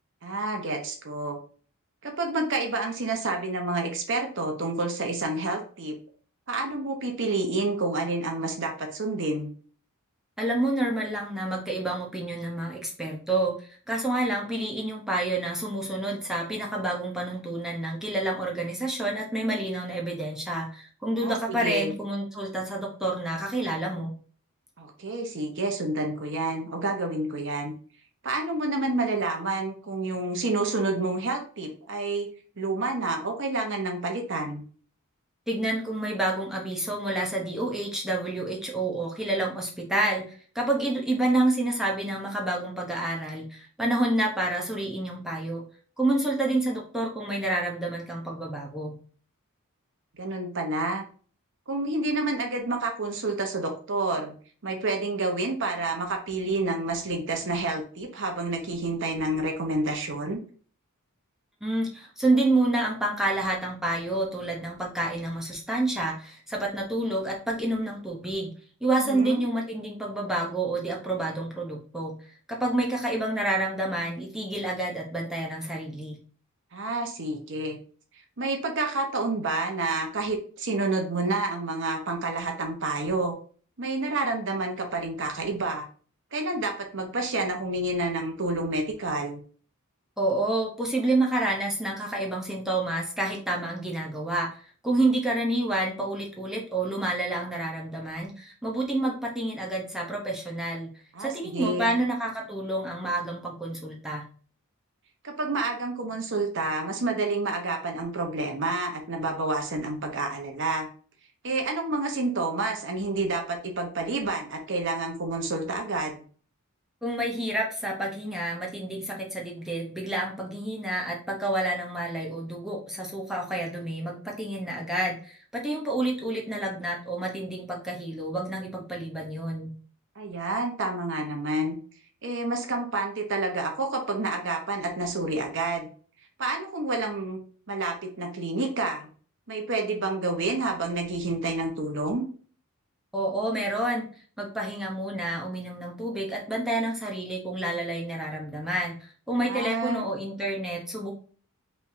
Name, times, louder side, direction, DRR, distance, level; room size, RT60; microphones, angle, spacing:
voice 1, 0.2-1.4 2.0-6.0 6.5-9.5 21.2-21.9 24.8-27.7 28.2-32.3 32.6-34.6 50.1-51.0 51.7-54.3 54.6-60.4 69.1-69.4 76.7-77.8 78.4-83.4 83.8-85.9 86.3-89.4 101.1-101.9 105.2-110.9 111.4-116.2 130.2-131.7 132.2-135.9 136.4-137.4 137.7-139.1 139.5-142.3 149.4-150.0, right 2 dB, 55° right, 3 dB, 1.0 m, -29 dB
voice 2, 10.4-24.1 35.5-45.6 46.0-49.0 61.6-68.5 68.8-72.1 72.5-76.2 90.2-94.5 94.8-100.9 101.2-104.2 117.0-129.7 143.1-144.1 144.4-151.1, right 1 dB, ahead, -2 dB, 0.8 m, -29 dB
5.1 x 3.3 x 2.7 m, 0.42 s
head